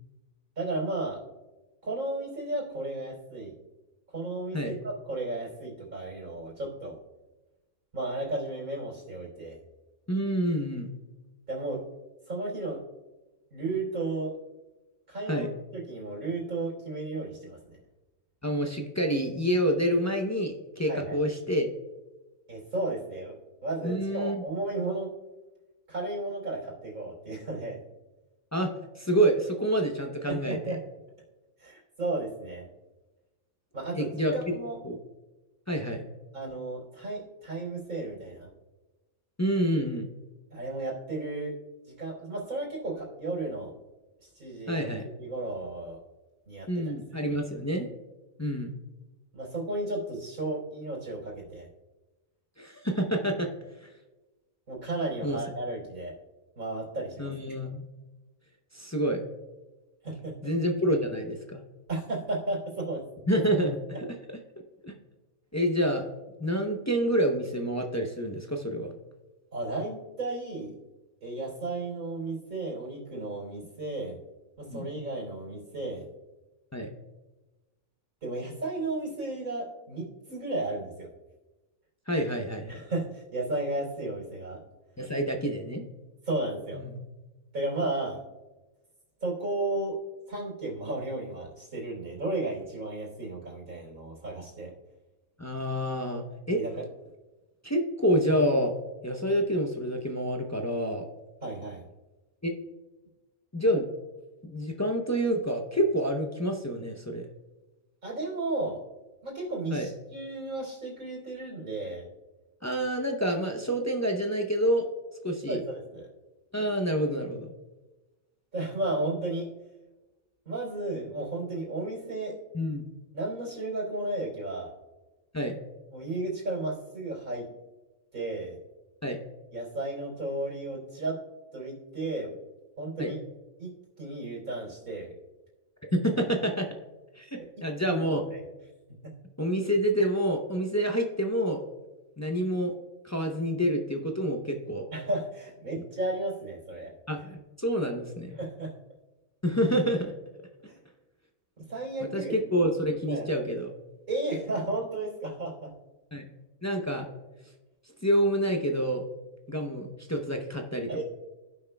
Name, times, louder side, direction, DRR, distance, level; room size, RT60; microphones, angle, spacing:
voice 1, 0.6-1.2 1.8-3.5 4.1-7.0 7.9-9.6 11.5-11.8 12.3-12.8 13.5-14.4 15.1-17.6 20.8-21.2 22.5-23.3 23.6-25.1 25.9-27.8 30.3-30.8 31.6-32.7 33.7-34.8 36.3-38.5 40.5-41.5 41.9-43.7 44.2-44.9 45.2-46.0 46.5-47.3 49.3-51.7 54.7-56.1 56.6-57.3 60.0-60.3 61.9-63.0 69.5-70.7 71.2-74.2 74.6-76.0 78.2-81.1 82.7-84.6 86.3-86.9 87.5-88.2 89.2-90.0 90.3-94.7 96.6-96.8 101.4-101.8 108.0-108.8 109.2-112.1 115.5-116.1 118.5-119.5 120.5-122.4 123.1-124.7 125.9-127.5 128.1-128.6 129.5-131.2 131.5-132.3 132.8-133.2 133.6-133.7 134.0-135.1 137.6-138.4 139.0-139.1 144.9-146.9 148.3-148.7 150.7-150.8 151.6-152.3 153.1-153.3 154.1-155.7 160.9-161.0, right 2 dB, 80° right, -4 dB, 3.7 m, -34 dB
voice 2, 10.1-10.9 15.3-15.5 18.4-21.7 23.8-24.4 28.5-30.8 33.9-34.5 34.8-35.0 35.7-36.1 39.4-40.1 44.7-45.0 46.7-47.9 48.4-48.7 52.6-53.5 55.2-55.4 57.2-57.8 58.7-59.2 60.4-61.6 63.3-63.8 64.8-64.9 65.5-66.1 66.4-68.9 74.6-74.9 76.7-76.9 82.1-82.8 85.0-85.8 86.7-87.0 95.4-96.6 97.6-98.7 99.0-101.0 102.4-102.5 103.5-103.8 104.4-107.3 109.7-109.9 112.6-114.9 115.2-115.6 116.5-117.5 122.5-122.8 125.3-125.6 129.0-129.2 133.0-133.1 135.9-136.7 137.2-138.2 139.4-141.6 142.2-142.7 143.0-144.9 147.1-148.4 149.4-150.1 152.1-153.7 156.1-156.3 156.6-157.1 158.0-159.0 159.5-160.9, equal, 25° left, 2 dB, 0.3 m, -28 dB
17.5 x 6.0 x 2.2 m, 1.1 s
omnidirectional pair, 1.5 m